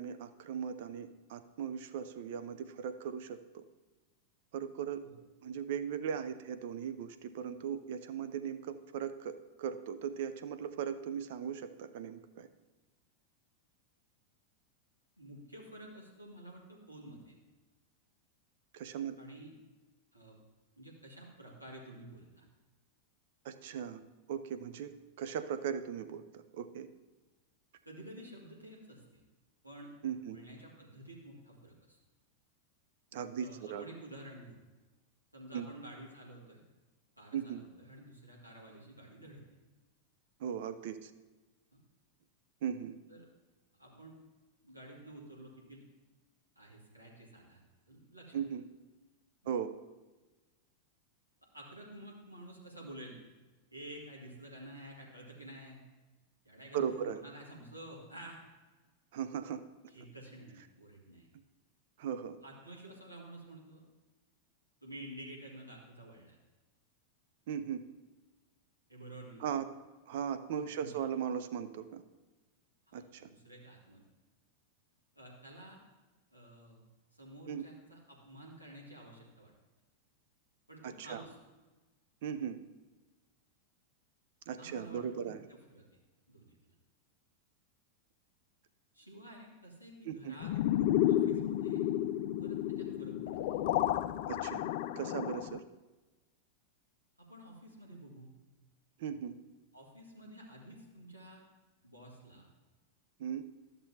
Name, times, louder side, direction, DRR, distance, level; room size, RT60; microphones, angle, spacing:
voice 1, 0.0-3.6 4.5-5.0 5.4-12.5 18.7-19.2 23.4-24.0 24.3-24.9 25.2-26.9 30.0-30.4 33.1-33.9 35.5-35.7 37.3-37.6 40.4-41.1 42.6-43.0 48.3-48.6 49.5-49.7 56.7-57.2 59.1-59.6 62.0-62.4 67.5-67.8 69.4-69.7 70.1-72.0 72.9-73.3 77.5-77.6 80.8-81.2 82.2-82.6 84.5-85.4 90.0-90.4 94.3-94.7 95.0-95.6 99.0-99.4 103.2-103.4, right 8 dB, 55° right, 10 dB, 0.5 m, -38 dB
voice 2, 15.2-17.3 19.2-19.5 20.1-20.4 20.8-22.5 27.9-29.2 29.6-29.9 30.2-32.0 33.4-34.6 35.3-36.6 37.2-39.4 41.7-41.8 43.1-43.3 43.8-44.2 44.6-45.8 46.6-47.6 47.9-48.4 51.5-53.2 53.7-55.8 56.4-58.4 59.9-61.3 62.4-63.8 64.8-66.4 68.9-69.5 70.5-71.1 72.9-74.0 75.2-75.8 76.3-76.9 77.2-79.5 80.7-81.3 84.6-85.8 86.3-86.6 88.9-90.5 91.1-91.9 92.4-93.4 97.2-98.3 99.7-101.4 101.8-102.5, right 1 dB, 90° right, -4 dB, 2.1 m, -51 dB
sound 1, 90.4-95.6, left 12 dB, 50° left, 0.3 m, -31 dB
13.0 x 6.8 x 2.8 m, 1.2 s
figure-of-eight pair, 90°, 0 cm